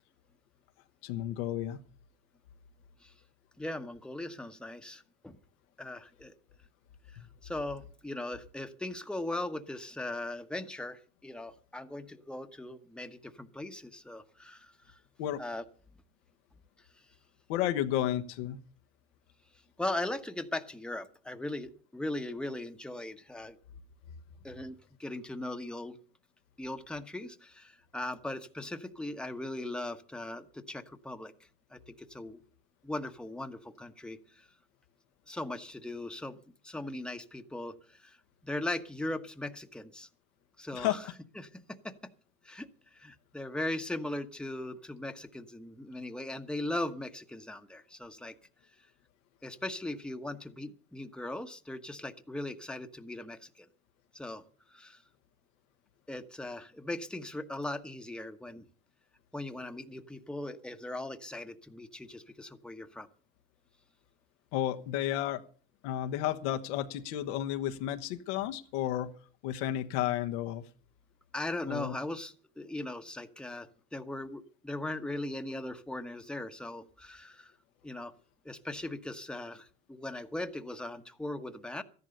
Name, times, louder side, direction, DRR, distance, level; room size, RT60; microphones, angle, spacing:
voice 1, 1.0-1.8 15.2-15.4 17.5-18.6 40.7-41.0 64.5-65.4 65.8-69.1 69.4-70.6 71.7-71.9, left 12 dB, 80° left, 7 dB, 1.3 m, -32 dB
voice 2, 3.6-5.4 5.8-6.3 7.4-15.0 15.4-15.6 19.8-23.6 24.4-26.0 26.6-31.3 31.7-32.4 32.8-34.5 35.3-36.4 36.6-38.2 38.4-40.1 40.6-41.0 41.4-42.0 42.4-42.7 42.9-48.3 49.4-53.7 54.1-54.4 54.7-55.0 56.1-58.6 59.3-63.1 71.3-77.5 77.8-78.1 78.4-81.8, left 1 dB, 5° left, 8 dB, 1.1 m, -39 dB
13.5 x 11.0 x 6.6 m, 0.41 s
supercardioid pair, 95°, 33 cm